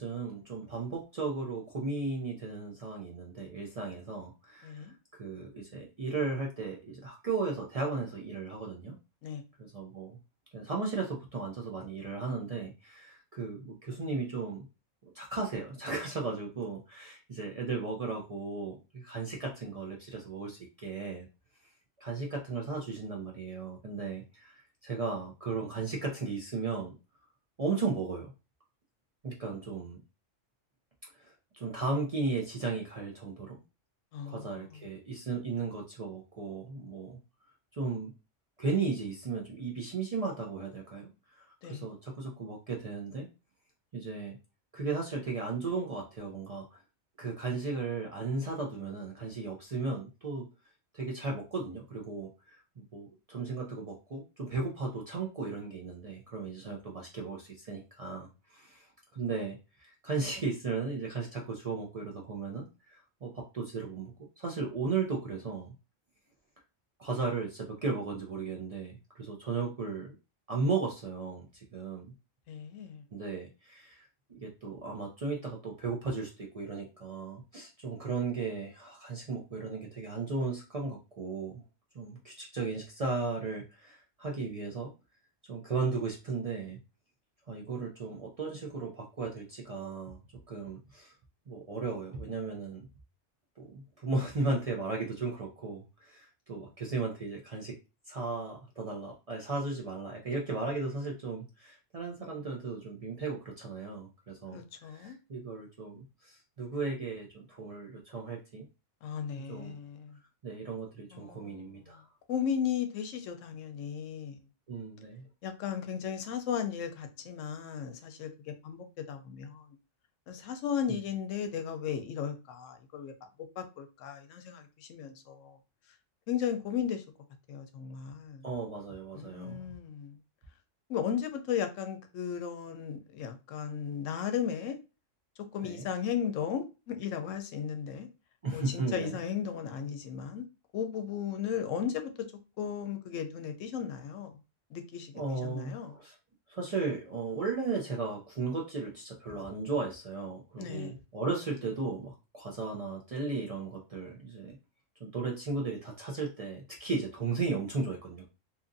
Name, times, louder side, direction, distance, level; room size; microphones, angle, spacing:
voice 1, 0.0-4.9 5.1-9.0 9.6-10.2 10.5-14.7 15.1-21.3 22.0-26.9 27.6-28.3 29.2-30.0 31.2-33.6 34.3-37.2 37.7-38.1 38.6-41.1 41.4-43.3 43.9-44.4 44.7-46.8 47.2-50.5 50.9-52.3 52.8-58.9 59.1-65.7 67.0-70.2 70.5-72.1 73.1-74.1 74.4-81.6 81.9-84.9 85.5-86.8 87.5-90.2 90.5-91.1 91.5-92.9 93.6-97.7 98.1-108.7 109.5-109.7 110.4-112.0 114.7-115.3 120.9-121.0 128.4-129.7 135.6-135.9 138.4-139.2 145.1-146.1 146.5-154.6 155.0-158.3, right 4 dB, 60° right, 0.3 m, -35 dB
voice 2, 4.6-4.9 9.2-9.4 34.1-34.8 41.6-41.9 72.5-73.0 104.5-105.2 109.0-110.2 111.1-112.0 112.3-114.4 115.4-119.7 120.3-123.1 123.6-125.6 126.3-127.0 127.5-128.5 129.1-130.2 130.9-134.8 135.5-138.1 138.5-140.5 140.7-142.1 142.6-144.3 144.7-145.9 150.6-150.9, left 8 dB, 80° left, 0.9 m, -35 dB
2.8 x 2.4 x 2.5 m
omnidirectional pair, 1.3 m